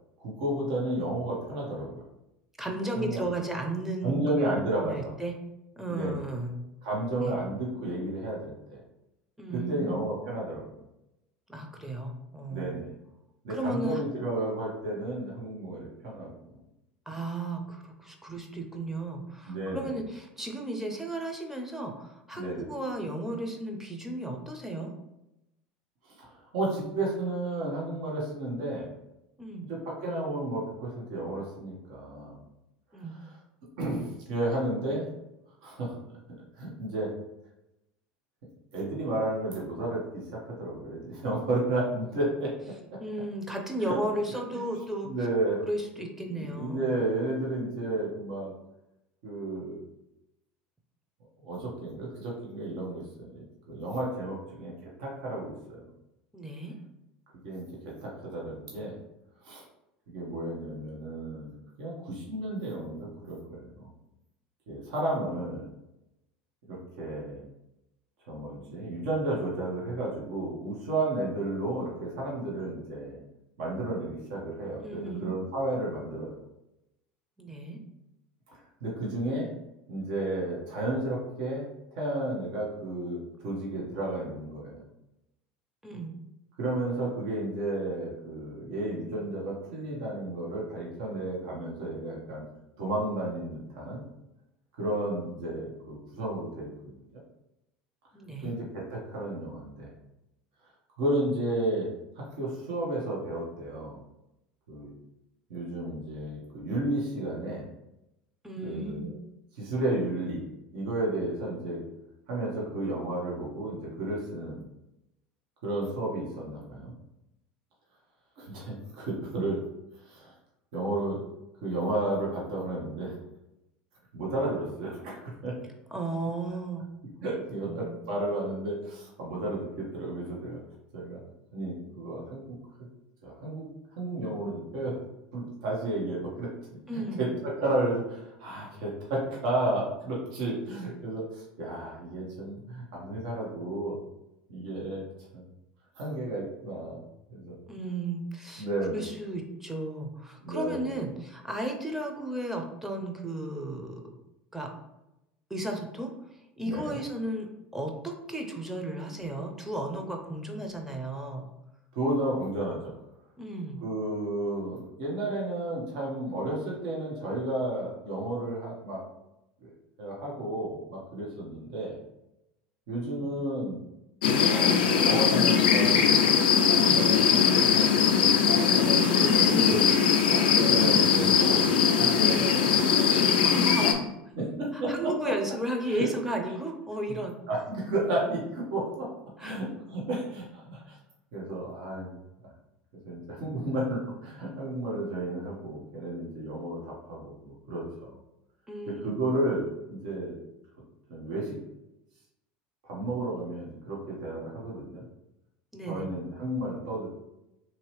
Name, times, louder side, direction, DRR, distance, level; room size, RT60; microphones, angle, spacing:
voice 1, 0.2-2.0 2.9-3.3 4.0-5.1 5.9-6.2 6.8-8.8 9.5-10.6 12.5-12.9 13.4-16.3 19.5-19.9 22.3-22.7 26.1-28.9 29.7-32.4 33.2-33.3 33.8-35.1 35.6-36.0 36.3-37.1 38.7-42.5 43.8-44.0 44.3-44.4 45.0-45.6 46.3-48.5 49.2-49.8 51.4-54.7 55.0-55.8 57.4-58.9 59.4-59.6 60.1-61.5 61.8-63.9 64.7-65.7 66.7-67.4 68.3-73.2 73.6-76.4 78.8-79.5 79.9-81.6 81.9-84.9 86.6-92.4 92.8-94.0 94.8-97.2 98.4-99.9 101.0-101.9 102.2-104.0 104.7-104.9 105.5-107.7 108.6-109.1 109.6-110.4 110.7-111.8 112.3-114.6 115.6-116.9 118.4-119.6 120.1-120.3 120.7-121.2 121.6-123.2 124.1-125.6 127.2-130.6 130.9-131.2 131.5-132.6 133.2-133.7 134.0-135.0 135.3-144.0 144.5-145.0 145.3-145.4 145.9-147.0 147.3-147.6 148.6-149.0 150.4-150.8 156.6-157.0 161.9-163.0 163.8-169.0 169.6-169.7 170.0-172.0 172.9-173.8 174.4-178.1 179.2-179.8 180.6-182.8 183.0-183.4 184.3-185.3 185.9-186.0 187.1-187.2 187.5-189.1 189.4-191.0 191.3-192.1 192.4-192.5 193.1-198.2 198.9-200.3 201.1-201.6 202.8-205.0 205.9-207.1, right 1 dB, 70° right, -3 dB, 1.0 m, -32 dB
voice 2, 2.6-5.3 5.8-6.6 7.2-7.4 9.4-10.0 11.5-12.8 13.5-14.0 17.1-24.9 29.4-29.7 32.9-33.2 43.0-45.1 45.6-47.0 56.3-56.7 74.8-75.3 77.4-77.8 85.8-86.1 98.1-98.5 108.4-109.1 125.9-126.9 127.6-128.0 136.9-137.2 147.7-154.0 154.5-154.7 155.5-156.1 156.6-157.5 157.7-161.5 163.4-163.8 173.2-173.3 178.8-180.1 180.5-181.1 183.1-184.1 184.7-187.4 189.4-189.6 198.7-199.2 205.7-206.1, right 1 dB, 5° right, 2 dB, 0.7 m, -34 dB
sound 1, 174.2-183.9, left 7 dB, 80° left, 0.4 m, -21 dB
3.0 x 2.7 x 3.1 m, 0.90 s
hypercardioid pair, 75°, 5 cm